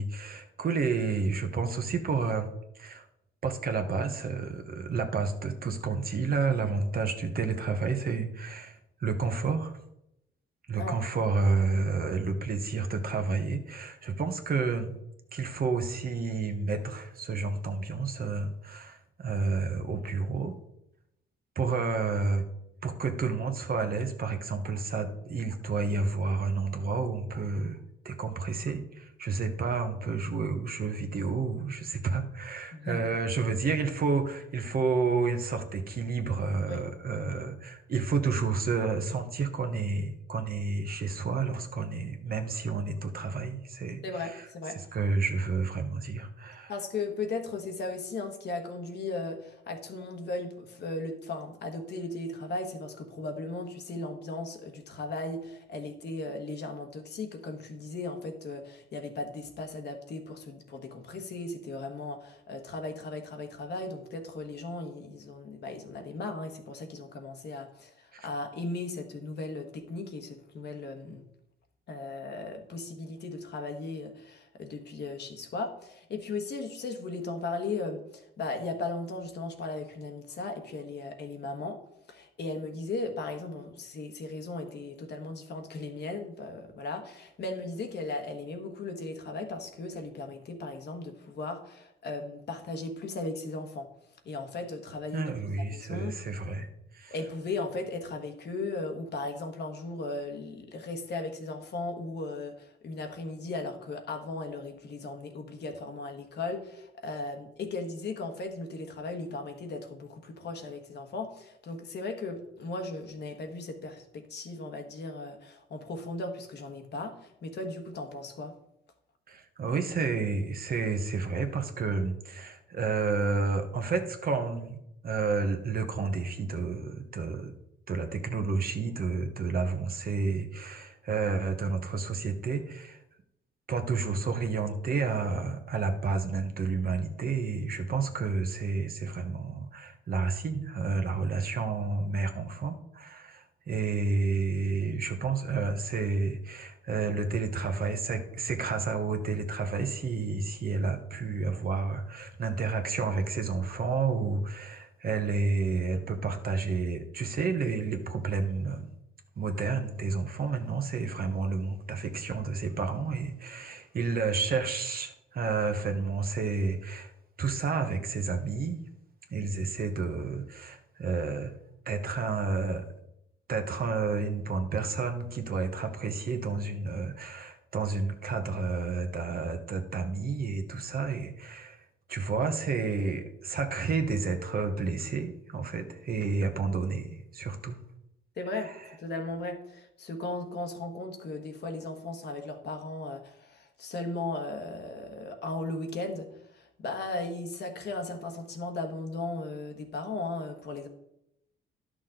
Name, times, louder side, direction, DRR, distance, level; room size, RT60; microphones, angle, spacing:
voice 1, 0.0-2.5 2.7-3.1 3.4-9.8 10.7-14.9 15.3-20.6 21.5-22.4 22.8-27.8 28.0-46.7 68.1-68.3 95.1-97.1 119.3-124.8 125.0-127.5 127.9-133.0 133.7-158.9 159.4-167.1 167.4-168.8 169.3-171.5 171.8-172.9 173.5-187.8 188.5-188.8, right 4 dB, 50° right, 7 dB, 1.2 m, -30 dB
voice 2, 32.7-33.2 36.7-36.8 44.0-44.8 46.7-71.2 71.9-81.8 82.1-93.9 94.2-95.3 95.7-96.1 97.1-118.5 188.4-188.7 189.0-200.9, left 3 dB, 55° left, 5 dB, 1.4 m, -37 dB
10.5 x 6.3 x 3.8 m, 0.80 s
cardioid pair, 90°, 20 cm